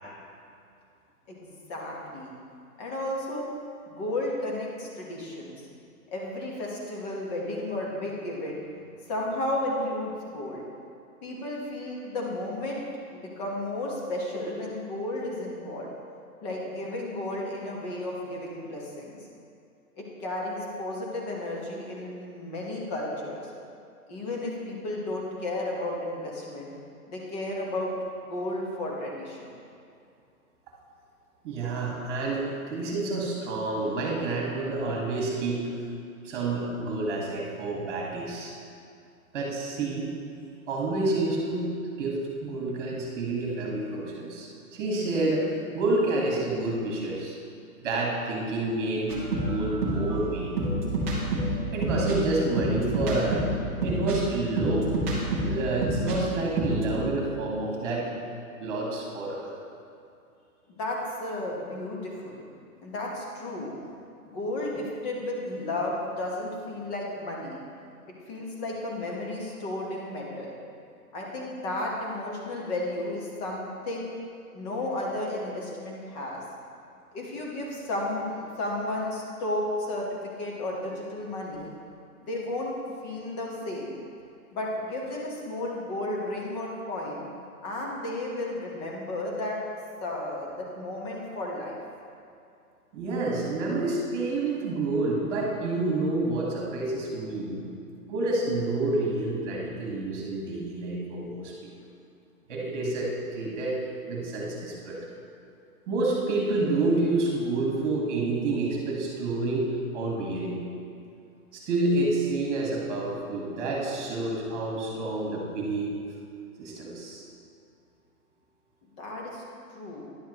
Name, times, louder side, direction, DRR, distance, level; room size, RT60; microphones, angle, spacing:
voice 1, 1.3-2.4 2.8-3.5 3.9-5.6 6.1-8.6 9.1-10.6 11.2-15.9 16.4-19.2 20.0-23.5 24.1-26.7 27.1-27.9 28.3-29.5 60.7-62.4 62.8-63.7 64.2-67.6 68.3-70.6 71.1-74.1 74.5-76.4 77.1-81.7 82.2-82.7 83.0-84.0 84.5-87.2 87.6-89.6 90.0-91.8 119.0-119.4 119.7-120.0, left 1 dB, 30° left, -2 dB, 1.4 m, -33 dB
voice 2, 31.4-35.7 36.2-38.5 39.3-40.1 40.7-41.7 42.0-47.3 47.8-50.8 51.7-53.4 53.8-54.9 55.4-58.1 58.6-59.5 92.9-97.7 98.1-101.7 102.5-103.8 104.1-105.0 105.9-109.7 109.9-110.6 111.5-116.0 116.6-117.2, right 2 dB, 35° right, -2 dB, 1.6 m, -29 dB
sound 1, 49.1-56.2 56.4-57.0, right 1 dB, 10° right, 0.4 m, -28 dB
10.5 x 7.1 x 3.1 m, 2.5 s
hypercardioid pair, 145°, 45 cm